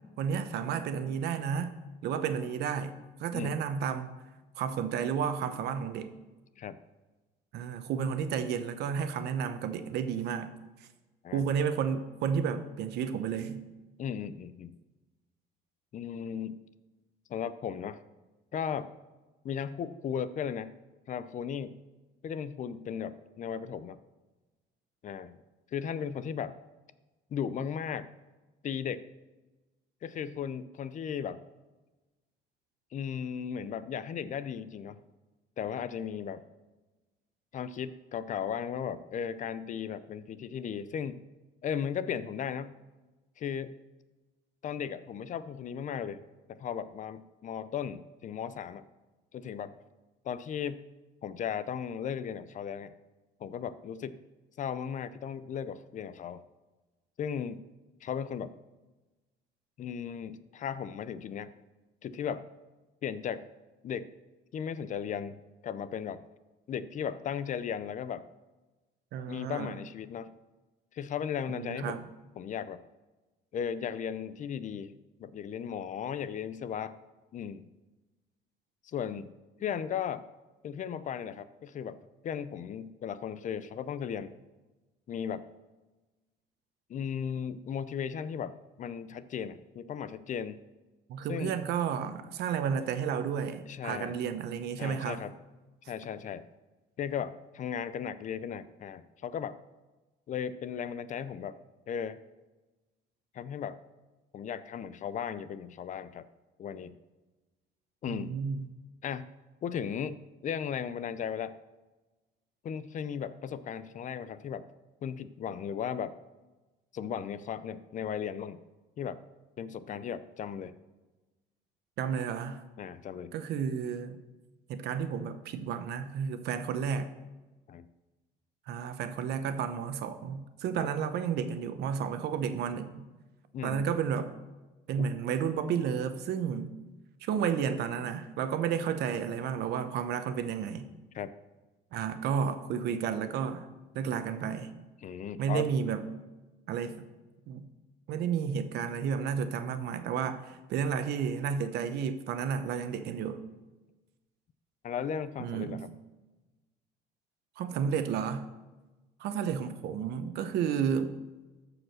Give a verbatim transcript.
วันเนี้ยสามารถเป็นอันนี้ได้นะหรือว่าเป็นอันนี้ได้ก็จะแนะอืมนำตามความสนใจหรือว่าความสามารถของเด็กครับอ่าครูเป็นคนที่ใจเย็นแล้วก็ให้คำแนะนำกับเด็กได้ดีมากครูคนนี้อ่าเป็นคนคนที่แบบเปลี่ยนชีวิตผมไปเลยอืมอืมอืมอืมอืมสำหรับผมเนาะก็มีทั้งครูครูและเพื่อนเลยนะสำหรับครูนี่ก็จะเป็นครูเป็นแบบในวัยประถมเนาะ อ่าคือท่านเป็นคนที่แบบดุมากๆตีเด็กก็คือคนคนที่แบบอืมเหมือนแบบอยากให้เด็กได้ดีจริงๆเนาะแต่ว่าอาจจะมีแบบความคิดเก่าๆว่างว่าแบบเออการตีแบบเป็นวิธีที่ดีซึ่งเออมันก็เปลี่ยนผมได้เนาะคือตอนเด็กอ่ะผมไม่ชอบครูคนนี้มากๆเลยแต่พอแบบมามอต้นถึงมสามอ่ะจนถึงแบบตอนที่ผมจะต้องเลิกเรียนกับเขาแล้วเนี่ย ผมก็แบบรู้สึกเศร้ามากๆที่ต้องเลิกกับเรียนกับเขา ซึ่งเขาเป็นคนแบบอืมพาผมมาถึงจุดเนี้ยจุดที่แบบเปลี่ยนจากเด็กที่ไม่สนใจเรียนกลับมาเป็นแบบเด็กที่แบบตั้งใจเรียนแล้วก็แบบอ่มีเป้าหมายาในชีวิตเนาะคือเขาเป็นแรงบันดาลใจให้ผมครับผมอยากแบบเอออยากเรียนที่ดีๆแบบอยากเรียนหมออยากเรียนวิศวะอืม ส่วนเพื่อนก็เป็นเพื่อนมปลายนี่แหละครับก็คือแบบเพื่อนผมแต่ละคนคือเขาก็ต้องจะเรียนมีแบบอืม motivation ที่แบบมันชัดเจนอ่ะมีเป้าหมายชัดเจนคือซึ่งเพื่อนก็สร้างแรงบันดาลใจให้เราด้วยใช่พากันเรียนอะไรอย่างงี้อ่าใช่ไหมครับใช่ครับใช่ใช่ใช่เพื่อนก็แบบทำงานกันหนักเรียนกันหนักอ่าเขาก็แบบเลยเป็นแรงบันดาลใจให้ผมแบบเออทำให้แบบผมอยากทำเหมือนเขาบ้างอยากเป็นเหมือนเขาบ้างครับวันนี้ อือืมมอ่ะพูดถึงเรื่องแรงบันดาลใจไปแล้วคุณเคยมีแบบประสบการณ์ครั้งแรกไหมครับที่แบบคุณผิดหวังหรือว่าแบบสมหวังในความในในวัยเรียนบ้างที่แบบเป็นประสบการณ์ที่แบบจำเลยจำเลยเหรออ่าจำเลยก็คือเหตุการณ์ที่ผมแบบผิดหวังนะก็คือแฟนคนแรก อ่าอ่าแฟนคนแรกก็ตอนมสองซึ่งตอนนั้นเราก็ยังเด็กกันอยู่มสองไปคบกับเด็กมหนึ่งตอนนั้นก็อืมเป็นแบบเป็นเหมือนวัยรุ่นป๊อปปี้เลิฟซึ่งช่วงวัยเรียนตอนนั้นอ่ะเราก็ไม่ได้เข้าใจอะไรมากหรอกว่าความรักมันเป็นยังไงครับอ่าก็คุยคุยกันแล้วก็เลิกลากันไปอืมไม่อ๋อได้มีแบบอะไรไม่ได้มีเหตุการณ์อะไรที่แบบน่าจดจำมากมายแต่ว่าเป็นเรื่องราวที่น่าเสียใจที่ตอนนั้นอ่ะเรายังเด็กกันอยู่แล้วเรื่องความอืม สำเร็จล่ะครับความสำเร็จเหรอความสำเร็จของผมก็คือ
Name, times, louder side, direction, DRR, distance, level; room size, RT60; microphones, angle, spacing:
voice 1, 0.2-1.7 2.0-2.9 3.2-4.1 4.6-6.1 7.5-10.5 11.3-13.6 69.1-69.8 71.6-72.0 91.1-95.2 108.1-108.7 122.0-122.6 123.3-124.2 124.7-127.1 128.7-133.0 133.6-134.3 134.9-136.7 137.2-140.8 141.9-143.7 143.9-144.7 145.4-146.0 146.7-147.1 147.5-147.6 148.1-153.4 155.4-155.8 157.6-158.4 159.2-161.2, right 7 dB, 75° right, 10 dB, 0.9 m, -32 dB
voice 2, 14.0-14.8 15.9-16.6 17.3-18.0 18.5-18.9 19.4-20.7 21.1-21.8 22.2-24.0 25.0-25.4 25.7-26.5 27.3-28.1 28.6-29.0 30.0-31.4 32.9-35.0 35.6-36.4 37.5-41.2 41.6-42.7 43.4-43.7 44.6-46.2 46.5-48.8 49.3-49.7 50.2-50.8 51.2-52.9 53.4-54.2 54.6-56.4 57.2-57.6 58.0-58.5 59.8-61.5 62.0-62.4 63.0-63.4 63.8-64.1 64.5-66.2 66.7-68.2 69.3-70.3 70.9-72.0 72.4-72.8 73.5-74.9 75.2-76.9 77.3-77.7 78.8-79.3 79.6-80.2 80.6-82.0 82.2-84.3 85.1-85.4 86.9-90.6 91.3-91.5 93.7-94.1 94.8-95.3 95.9-96.4 97.0-99.6 100.3-101.6 101.9-102.2 103.3-103.8 104.3-106.3 106.6-106.9 108.0-108.4 109.0-109.3 109.6-111.6 112.6-114.7 115.0-116.2 116.9-118.6 119.0-119.2 119.6-120.7 122.8-123.3 127.7-127.9 130.8-130.9 133.5-133.9 135.0-135.1 141.1-141.3 145.0-145.7 154.8-155.9, left 8 dB, 50° left, 14 dB, 0.6 m, -36 dB
14.0 x 4.9 x 6.4 m, 1.1 s
cardioid pair, 110°, 17 cm